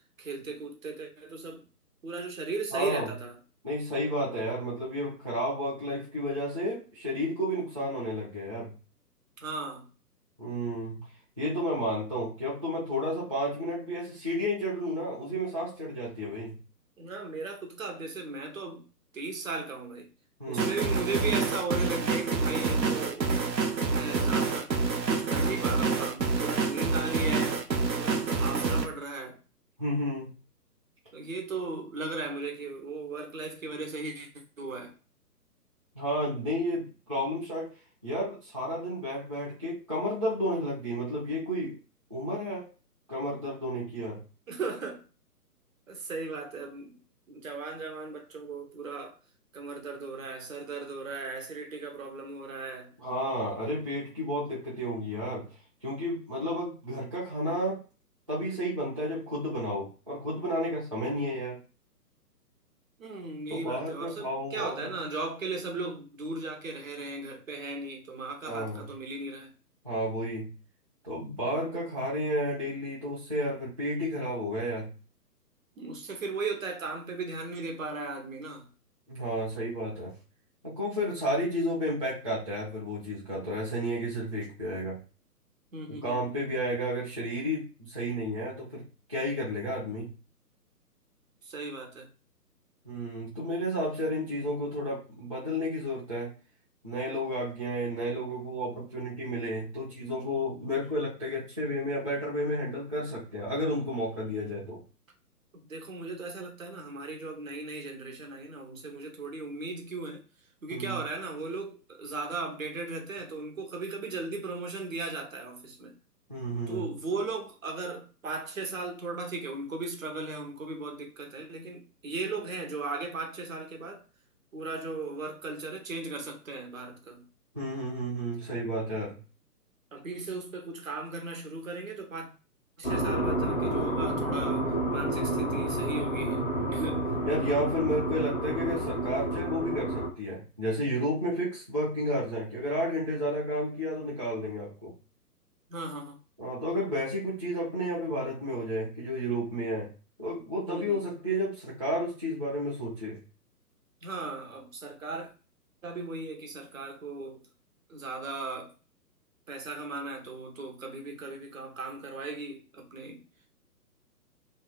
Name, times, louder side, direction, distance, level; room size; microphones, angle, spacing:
voice 1, 0.2-1.6 2.0-3.4 9.4-9.9 17.0-18.9 19.1-20.1 20.4-23.3 23.9-24.7 25.0-27.6 27.9-29.4 31.1-34.3 34.6-34.9 44.5-45.0 45.9-47.0 47.3-49.2 49.5-52.9 63.0-69.5 71.5-71.6 75.8-78.7 85.7-86.2 91.4-92.1 105.5-110.2 110.6-115.9 116.7-124.0 124.5-127.3 129.9-132.3 132.8-136.4 136.7-137.1 145.7-146.2 150.7-151.0 154.0-155.3 155.8-157.5 157.9-158.7 159.5-163.2, right 3 dB, 55° right, 0.9 m, -37 dB
voice 2, 2.7-3.1 3.6-8.7 10.4-11.0 11.4-16.6 20.4-20.7 29.8-30.3 35.9-37.7 38.0-41.8 42.1-42.7 43.1-44.2 53.0-55.5 55.8-57.8 58.3-61.6 63.5-64.9 68.5-68.8 69.8-70.5 71.0-74.9 79.1-80.1 80.6-85.0 85.9-90.1 92.9-96.3 96.8-104.8 110.7-111.0 116.3-116.8 127.5-129.2 137.2-144.9 146.4-149.9 150.2-153.2, equal, 20° right, 0.5 m, -32 dB
sound 1, 20.6-28.9, right 4 dB, 85° right, 0.7 m, -27 dB
sound 2, 132.8-140.1, right 1 dB, 40° left, 0.4 m, -30 dB
2.7 x 2.0 x 2.3 m
figure-of-eight pair, 135°, 49 cm